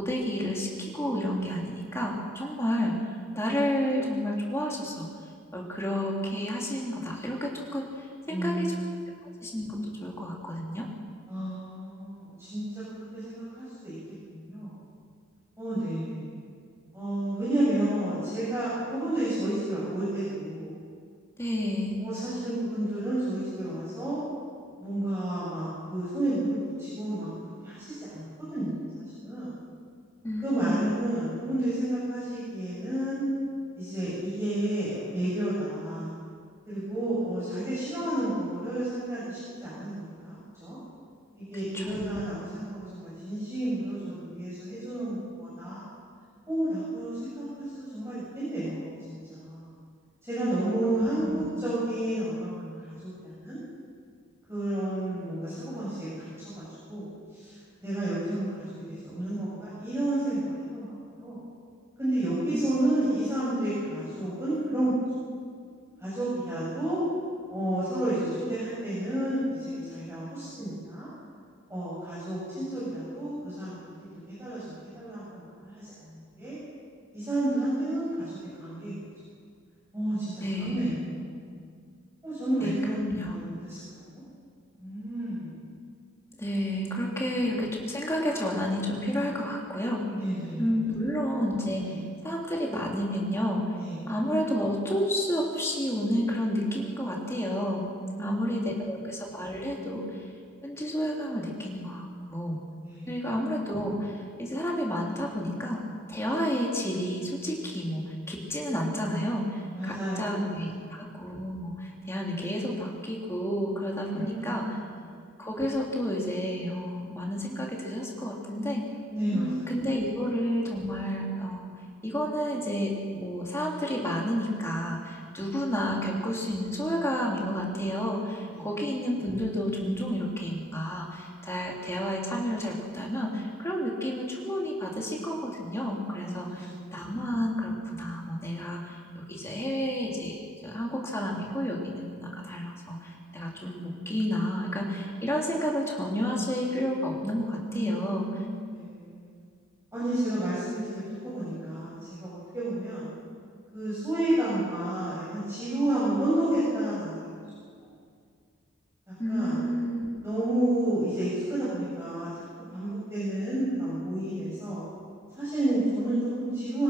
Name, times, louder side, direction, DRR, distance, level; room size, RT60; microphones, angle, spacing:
voice 1, 0.0-5.1 5.5-8.8 9.4-10.9 21.4-22.0 30.2-30.9 41.7-42.2 50.8-51.4 62.5-62.9 80.4-81.0 82.6-83.3 86.4-90.1 90.6-92.0 92.2-93.7 94.1-97.8 98.2-100.2 100.6-102.6 103.0-105.8 106.1-114.8 115.4-118.8 119.3-121.7 122.0-148.3 159.2-160.1, equal, 10° left, -2 dB, 3.4 m, -31 dB
voice 2, 8.3-9.4 11.3-13.9 14.3-14.8 15.6-16.3 16.9-20.7 22.0-24.2 24.8-28.2 28.5-28.9 29.2-29.5 30.4-33.3 33.8-36.1 36.7-40.8 41.3-45.9 46.5-49.0 49.3-49.7 50.2-53.6 54.5-61.4 62.0-64.9 66.0-67.0 67.5-71.1 71.7-74.6 74.9-76.6 77.1-79.0 79.9-81.5 82.2-82.9 83.3-84.2 84.8-85.6 86.9-87.2 90.1-90.7 91.8-91.9 93.7-94.0 98.0-98.9 102.8-103.2 109.7-110.5 114.0-114.6 119.1-119.8 128.5-128.7 136.2-136.3 137.0-137.1 147.7-149.3 149.9-153.1 153.7-157.4 159.3-159.7 160.2-164.9 165.3-166.8, right 1 dB, 10° right, -10 dB, 7.8 m, -31 dB
26.0 x 24.5 x 6.0 m, 2.1 s
head